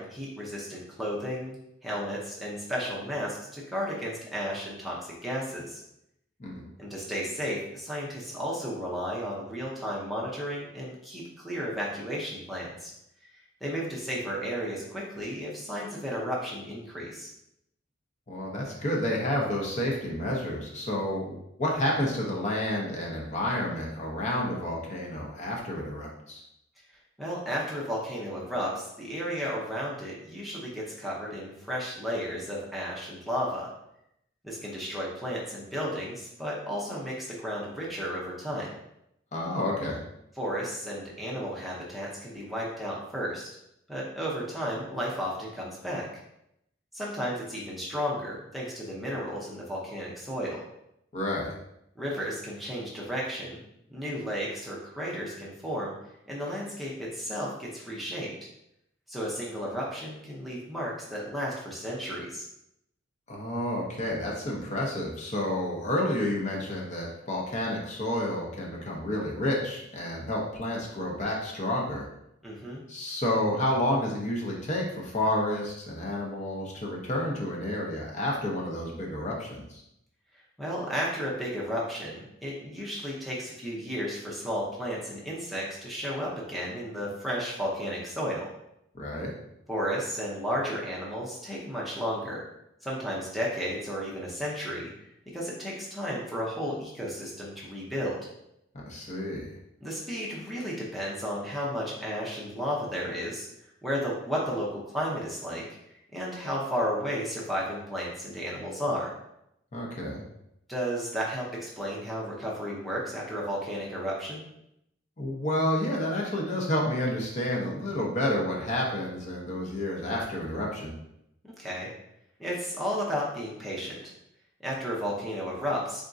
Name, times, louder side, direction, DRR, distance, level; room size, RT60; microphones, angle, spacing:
voice 1, 0.0-1.6 1.8-5.8 6.8-12.9 13.6-17.3 27.2-33.7 34.4-38.7 40.4-43.5 43.9-46.1 46.9-50.6 52.0-53.6 53.9-55.9 56.3-58.3 59.1-62.4 72.4-72.8 80.6-88.5 89.7-92.4 92.8-94.9 95.3-98.2 99.8-103.5 103.8-105.6 106.1-109.1 110.7-114.4 121.4-121.9 122.4-124.1 124.6-126.1, equal, ahead, -6 dB, 0.6 m, -33 dB
voice 2, 18.3-26.4 39.3-40.0 51.1-51.5 63.3-72.1 72.9-79.8 88.9-89.3 98.7-99.5 109.7-110.2 115.2-120.9, left 1 dB, 40° left, -2 dB, 0.8 m, -30 dB
3.7 x 3.6 x 2.6 m, 0.79 s
head